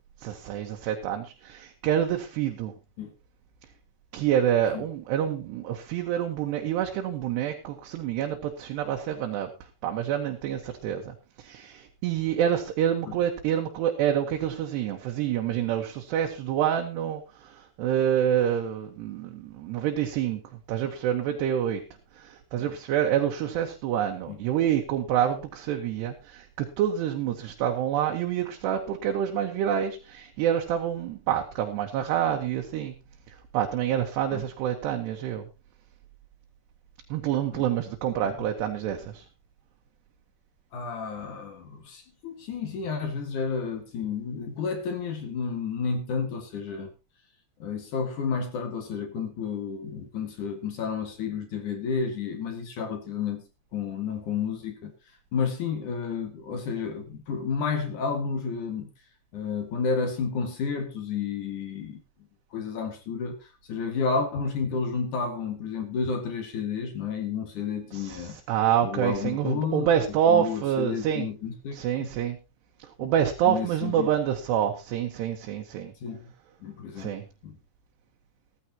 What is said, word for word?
dezasseis, dezassete anos, que era da Fido. Que era um, era um, a Fido era um boneco, eu acho que era um boneco que, se não me engano, patrocinava a seven up, pá, mas já nem tenho a certeza. E era, era, uma, colete- era, uma, cole- era o que é que eles faziam? Faziam, imagina, os sucessos do ano eh, noventa e cinco, estás a perceber? noventa e oito, estás a perceber? Eram os sucessos do ano. E eu ia e comprava porque sabia que todas as músicas que estavam lá eu ia gostar porque eram as mais virais e elas estavam, pá, tocavam mais na rádio e assim. Pá, também era fã dessas coletâneas, eu. Não te, não te lembras de comprar coletâneas dessas? Ah, sim, sim, sim, às vezes era assim, coletâneas n- nem tanto, ou seja, eh, isso só foi mais tarde, ou seja, quando, quando se- começaram a sair os D V Ds, e, mas isso já relativamente com, não com música, mas sim, eh, ou seja, por- mais álbuns, eh, eh, quando era assim concertos e coisas à mistura, ou seja, havia álbuns em que eles juntavam, por exemplo, dois ou três C Ds, não é? E um C D tinha Ah, o ok, álbum sim. O, o todo, best e o of, outro eh, C D sim. tinha música. Sim, sim. O best of, Nesse mas numa sentido. banda só. Sim, sim, sim, sim. Sim, por exemplo. Sim.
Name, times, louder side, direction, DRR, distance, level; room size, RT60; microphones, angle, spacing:
voice 1, 0.2-2.7 4.1-9.5 9.8-20.4 20.7-21.8 22.2-32.9 33.3-35.4 37.1-39.2 67.9-71.3 71.7-72.4 72.8-75.9 77.0-77.2, right 10 dB, 75° right, 2 dB, 3.2 m, -27 dB
voice 2, 40.7-46.9 47.6-53.4 53.7-54.9 55.3-58.9 59.3-62.0 62.5-68.4 68.8-72.1 73.0-73.1 73.4-74.1 76.0-76.3 76.6-77.2 77.4-77.6, left 5 dB, 55° left, 6 dB, 2.8 m, -31 dB
15.5 x 14.5 x 2.9 m, 0.28 s
omnidirectional pair, 5.0 m